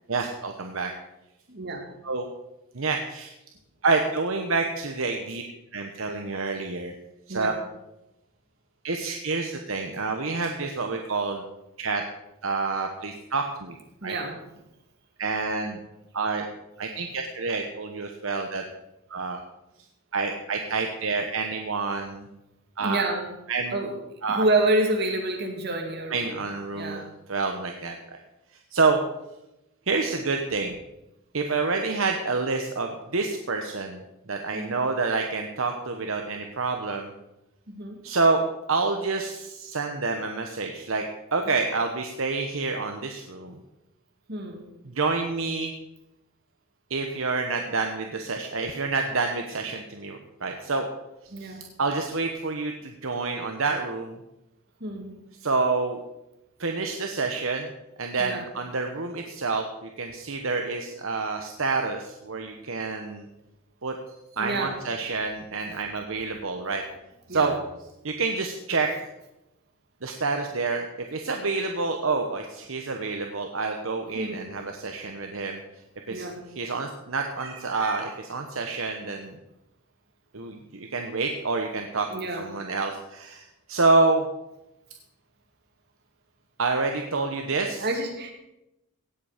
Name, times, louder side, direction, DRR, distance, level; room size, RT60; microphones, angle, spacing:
voice 1, 0.1-0.9 2.0-2.3 2.7-3.3 3.8-5.4 5.7-6.9 7.3-7.5 8.8-11.4 11.8-12.0 12.4-13.8 14.0-14.2 15.2-15.8 16.1-16.5 16.8-18.6 19.1-19.4 20.1-22.3 22.8-23.0 23.5-23.8 24.2-24.4 26.1-28.2 28.7-29.0 29.9-30.7 31.3-37.1 38.0-38.4 38.7-41.0 41.3-43.6 44.8-45.7 46.9-50.9 51.4-54.2 55.4-56.0 56.6-57.7 58.0-63.3 63.8-63.9 64.3-66.8 67.3-67.5 68.0-69.1 70.0-70.9 71.1-75.6 76.1-76.3 76.6-79.3 80.3-82.1 82.4-84.3 86.6-87.9, right 3 dB, 70° right, 3 dB, 1.0 m, -28 dB
voice 2, 1.5-1.9 7.3-7.5 14.0-14.4 22.8-23.3 23.7-24.0 24.3-26.4 26.7-27.1 34.5-34.8 37.7-38.0 41.5-41.6 44.3-44.6 51.3-51.6 54.8-55.2 58.2-58.4 64.4-64.8 67.3-67.5 74.2-74.5 76.1-76.4 82.1-82.5 87.8-88.3, right 2 dB, 50° right, 2 dB, 2.3 m, -28 dB
17.0 x 8.0 x 5.0 m, 0.91 s
head